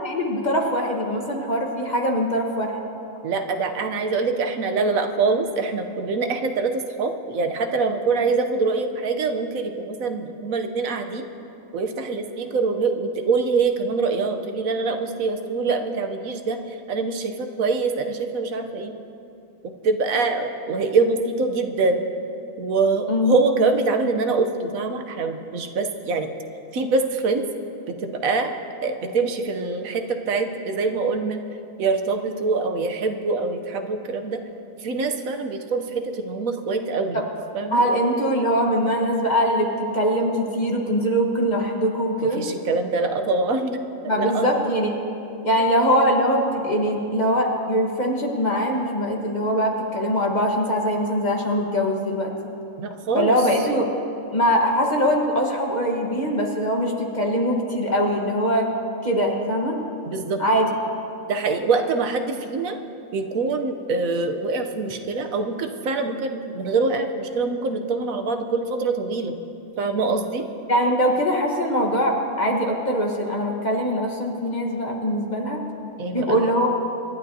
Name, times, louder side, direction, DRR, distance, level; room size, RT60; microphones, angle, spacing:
voice 1, 0.0-2.8 23.1-23.4 37.1-37.2 37.7-42.5 44.0-45.0 45.4-52.3 53.1-53.9 54.3-58.7 59.0-59.8 60.4-60.7 70.7-75.6 76.1-76.7, equal, 35° left, 0 dB, 1.4 m, -22 dB
voice 2, 3.2-11.3 11.7-16.6 16.9-19.0 19.8-22.0 22.6-26.3 26.7-27.4 27.9-28.5 28.8-31.4 31.8-34.4 34.8-37.2 37.5-37.9 42.4-43.8 44.2-44.5 52.8-53.4 60.1-60.4 61.3-62.8 63.1-69.4 69.8-70.5 76.0-76.4, right 4 dB, 80° right, 6 dB, 1.3 m, -24 dB
26.5 x 11.5 x 2.8 m, 2.7 s
omnidirectional pair, 1.4 m